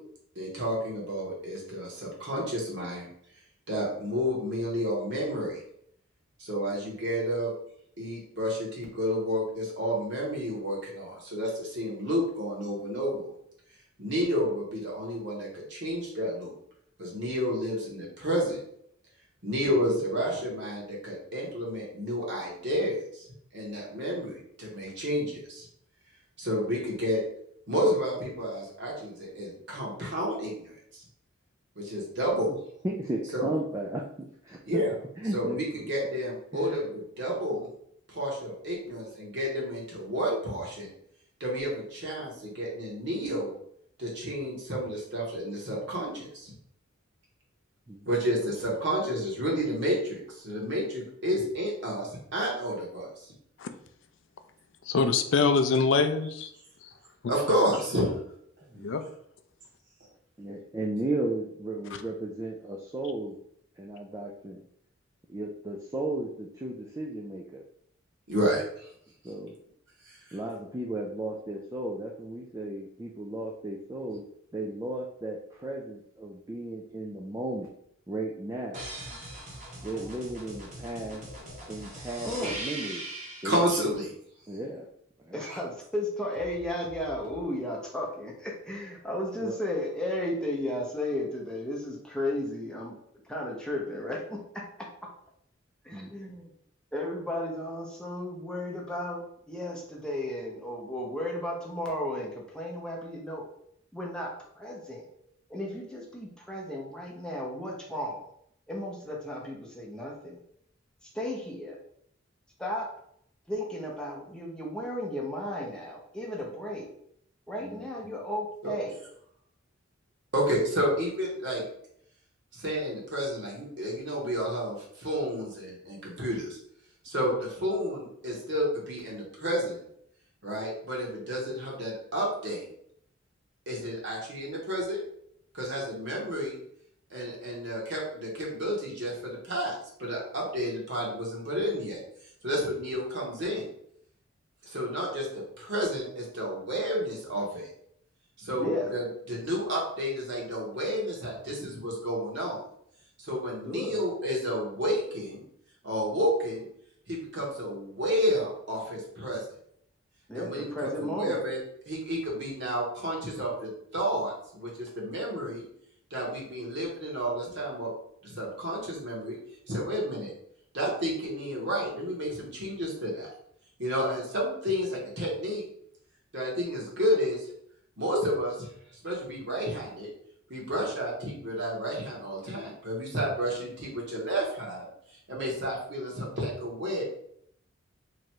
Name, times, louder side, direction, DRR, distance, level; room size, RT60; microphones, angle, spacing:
voice 1, 0.3-3.1 3.7-5.6 6.4-7.5 8.0-13.3 14.0-16.5 17.0-18.6 19.4-23.2 23.5-25.7 26.4-27.2 27.7-31.0 31.7-32.5 33.3-33.5 34.7-34.9 35.3-37.7 38.1-40.9 41.4-43.5 44.0-46.5 48.0-53.3 57.3-58.1 68.3-68.9 70.0-70.2 83.4-84.1 85.4-85.6 118.6-118.7 120.3-121.6 122.5-126.6 127.0-129.8 130.4-132.7 133.7-135.0 135.5-136.6 137.1-142.0 142.4-143.6 144.6-147.7 148.4-152.6 153.2-155.4 155.8-156.6 157.1-159.4 160.3-161.6 161.9-165.6 166.1-167.9 168.2-169.4 169.7-170.3 170.7-173.3 173.8-175.6 176.3-177.4 178.0-178.6 179.0-180.1 180.5-184.9 185.3-187.0, equal, 60° right, -3 dB, 1.3 m, -31 dB
voice 2, 19.6-20.0 32.8-34.8 35.2-35.9 36.5-36.8 37.5-37.6 47.9-48.1 58.6-59.0 60.4-63.3 63.8-64.6 65.3-67.6 69.2-69.6 70.3-74.2 74.5-77.7 78.1-78.8 79.8-81.2 81.7-83.0 83.4-83.9 84.5-84.9 85.2-85.4 89.4-89.5 95.9-96.1 117.6-118.1, right 2 dB, 15° right, -2 dB, 0.3 m, -35 dB
voice 3, 54.8-56.5 56.8-56.9 58.7-59.1, left 4 dB, 70° left, 9 dB, 0.4 m, -24 dB
sound 1, 78.7-83.6 86.3-87.4, right 1 dB, 40° right, 1.1 m, -41 dB
voice 4, 82.2-82.6 85.3-93.0 93.3-94.4 95.8-96.5 96.9-103.5 103.9-105.1 105.5-108.3 108.7-110.4 111.0-111.8 112.6-112.9 113.5-116.9 117.5-118.9 148.5-149.0 153.6-154.0 160.3-161.5, left 1 dB, 5° left, -2 dB, 0.7 m, -34 dB
3.1 x 2.5 x 4.4 m, 0.69 s
head